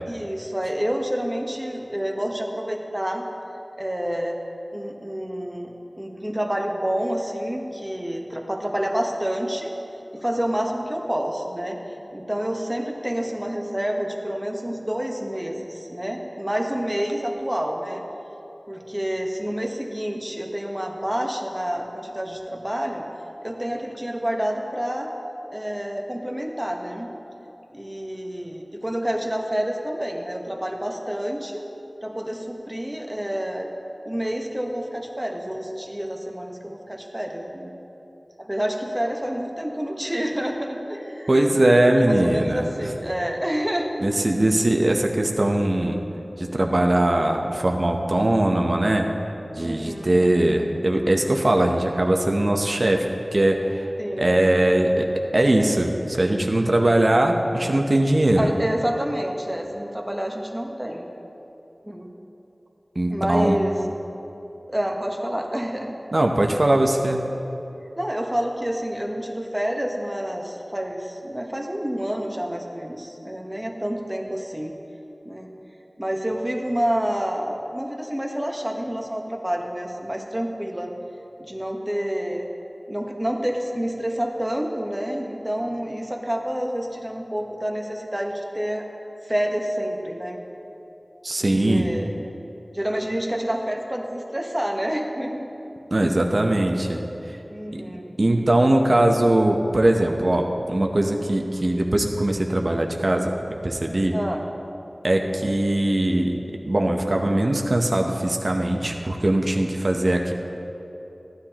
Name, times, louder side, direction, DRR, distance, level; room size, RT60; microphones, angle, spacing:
voice 1, 0.1-3.3 3.8-4.4 4.7-9.7 10.1-11.8 12.1-18.0 18.7-23.0 23.4-25.1 25.5-27.1 27.7-31.6 32.0-33.7 34.0-37.7 38.4-41.4 41.8-44.1 49.6-50.1 54.0-54.3 58.4-61.1 61.8-62.1 63.1-63.8 64.7-65.9 66.4-66.5 68.0-74.7 75.2-75.5 76.0-80.9 81.4-82.5 82.9-88.8 89.3-90.4 91.6-92.1 92.7-95.5 97.5-98.1 104.1-104.4 105.2-105.4, equal, 15° right, 1 dB, 1.1 m, -28 dB
voice 2, 41.3-42.9 44.0-46.0 46.4-49.1 49.5-53.1 53.3-53.9 54.2-58.5 63.0-63.6 66.1-67.2 91.2-91.9 95.9-97.0 97.3-97.4 97.7-97.8 98.2-103.3 103.6-104.2 105.0-106.4 106.7-110.3, right 1 dB, 55° right, 2 dB, 0.8 m, -21 dB
14.0 x 9.6 x 2.9 m, 3.0 s
wide cardioid pair, 50°, 0 cm